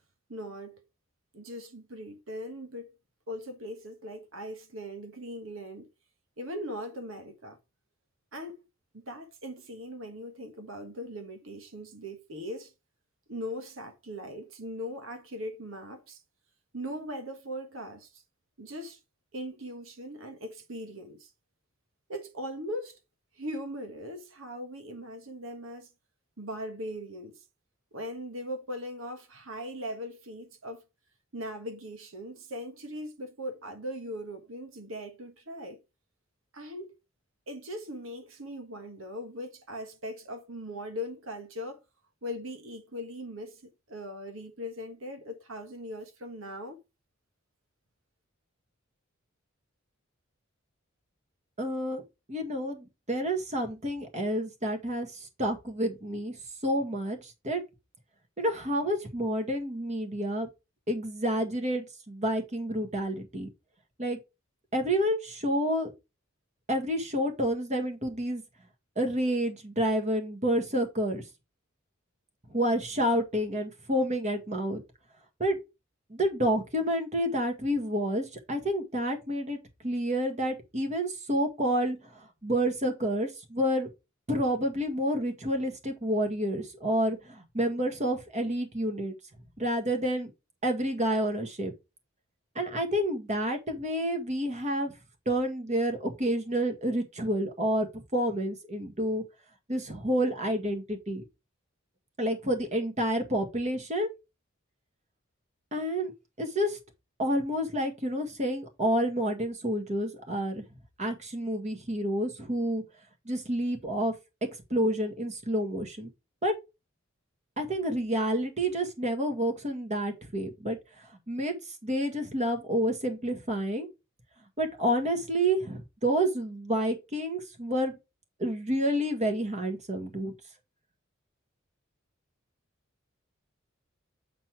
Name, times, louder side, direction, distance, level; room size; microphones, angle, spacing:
voice 1, 0.3-0.8 1.3-2.9 3.3-5.9 6.4-7.6 8.3-8.6 8.9-12.7 13.3-16.2 16.7-18.2 18.6-19.0 19.3-21.3 22.1-23.0 23.4-25.9 26.4-27.4 27.9-30.8 31.3-35.8 36.5-36.9 37.5-41.8 42.2-46.8, equal, 75° right, 1.5 m, -39 dB
voice 2, 51.6-52.0 52.3-57.6 58.4-60.5 60.9-63.5 64.0-64.2 64.7-65.9 66.7-68.4 68.9-71.2 72.5-74.8 75.4-75.6 76.1-79.6 79.8-82.0 82.4-83.9 84.3-89.1 89.6-90.3 90.6-91.7 92.5-94.9 95.2-99.2 99.7-101.2 102.2-104.1 105.7-106.1 106.4-106.8 107.2-110.6 111.0-112.8 113.2-114.1 114.4-116.1 116.4-116.5 117.6-120.8 121.3-123.9 124.6-128.0 128.4-130.3, equal, 35° right, 1.7 m, -29 dB
7.5 x 4.1 x 4.6 m
head